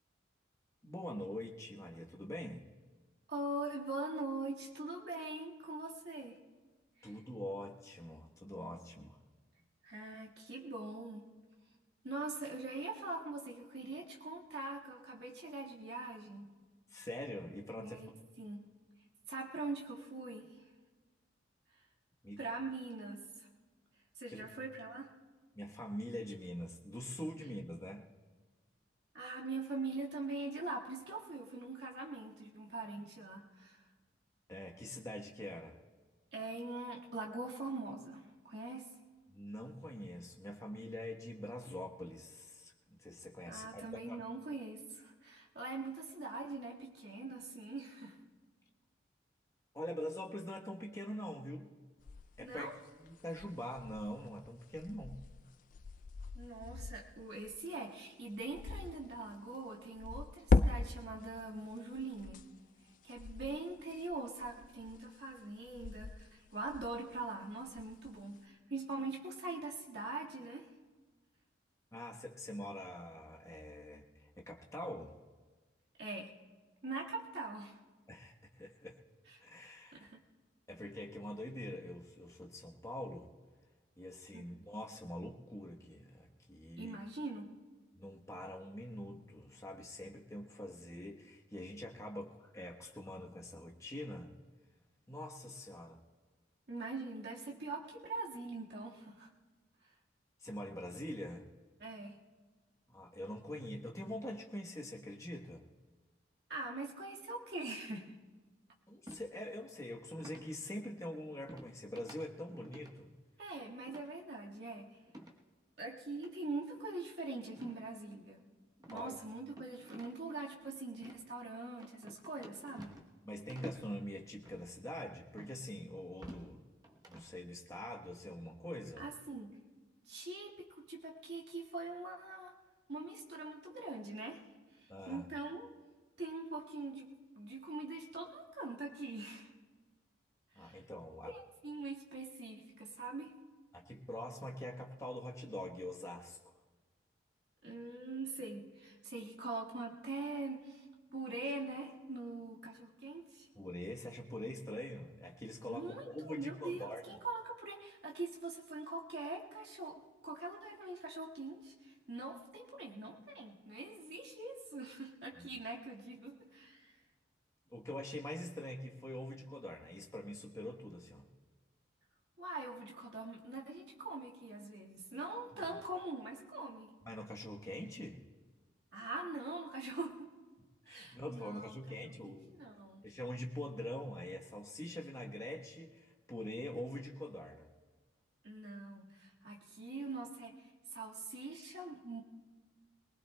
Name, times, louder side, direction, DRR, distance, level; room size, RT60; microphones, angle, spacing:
voice 1, 0.8-2.7 7.0-9.2 16.9-18.0 22.2-22.4 24.3-24.5 25.5-28.0 34.5-35.8 39.3-44.2 49.7-51.7 52.4-52.7 53.0-55.2 71.9-75.2 78.1-79.0 79.4-80.1 80.7-83.3 84.0-87.0 88.0-94.3 95.1-96.0 100.4-101.4 102.9-105.6 108.9-113.1 118.9-119.2 123.2-126.6 127.1-129.1 134.9-135.2 140.6-141.3 143.7-146.4 153.5-157.2 165.4-165.5 167.7-171.3 175.5-175.6 177.0-178.2 180.9-182.6 183.0-187.7, left 1 dB, 15° left, 0 dB, 1.0 m, -44 dB
voice 2, 3.3-6.4 7.0-7.1 9.8-11.2 12.0-16.5 17.8-18.1 18.4-18.6 19.3-20.6 22.4-23.5 24.1-25.1 29.1-33.8 36.3-38.9 43.5-48.2 52.4-52.8 56.3-62.4 63.0-70.7 76.0-76.3 76.8-77.8 79.3-79.4 79.9-80.2 84.3-84.4 86.8-87.5 96.7-99.3 101.8-102.2 106.5-108.1 113.4-115.0 115.8-118.4 118.9-123.0 129.0-129.6 130.0-132.5 132.9-134.4 134.7-135.7 136.2-139.5 140.6-140.8 141.1-143.3 147.6-150.9 151.1-153.5 155.6-166.9 172.4-176.9 178.9-180.3 180.9-181.7 182.0-183.1 188.4-192.2, right 3 dB, 60° right, -2 dB, 1.7 m, -43 dB
sound 1, 52.0-57.7 58.3-59.0 59.8-62.6 63.0-65.4 65.7-67.2 67.6-68.4, left 3 dB, 45° left, 0.3 m, -38 dB
sound 2, 109.1-109.3 110.2-110.5 111.5-111.7 111.9-112.2 112.5-112.9 113.9-114.1 115.1-115.4 116.2-116.3 117.5-117.8 118.1-118.2 118.8-120.3 120.9-121.2 121.8-123.2 123.5-123.9 124.4-124.6 125.4-125.5 126.0-126.5 126.8-127.3, right 1 dB, 20° right, 0.9 m, -51 dB
23.0 x 19.5 x 2.2 m, 1.3 s
head